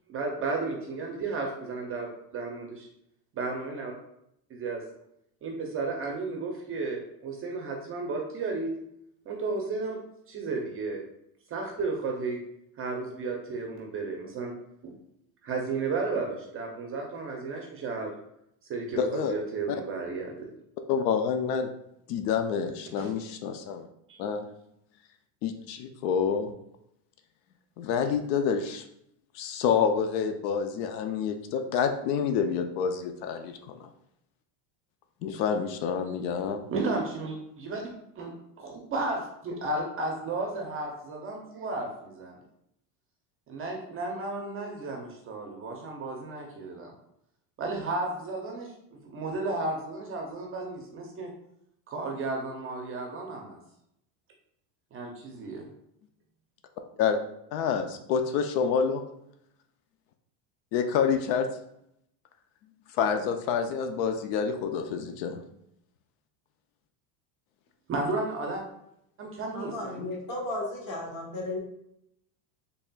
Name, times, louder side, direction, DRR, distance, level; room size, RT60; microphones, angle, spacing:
voice 1, 0.1-2.9 3.3-3.9 4.5-4.8 5.4-8.7 9.3-10.0 10.3-11.0 11.5-12.4 12.8-14.5 14.8-14.9 15.4-18.1 18.7-20.5 23.0-23.1 24.1-24.2 36.7-38.3 38.6-42.3 43.5-46.9 47.6-51.3 51.9-53.6 54.9-55.7 67.9-68.6 69.2-70.1, right 3 dB, 30° right, 1 dB, 0.5 m, -33 dB
voice 2, 19.0-19.3 19.7-19.8 20.9-21.7 22.1-23.9 24.2-24.4 25.4-26.5 27.8-28.8 29.3-33.9 35.2-36.6 57.0-57.2 57.5-59.0 60.7-61.5 62.9-65.4, left 6 dB, 80° left, 6 dB, 0.6 m, -28 dB
voice 3, 69.5-71.6, left 2 dB, 40° left, -1 dB, 1.3 m, -34 dB
4.1 x 3.4 x 2.2 m, 0.77 s
supercardioid pair, 125°, 50 cm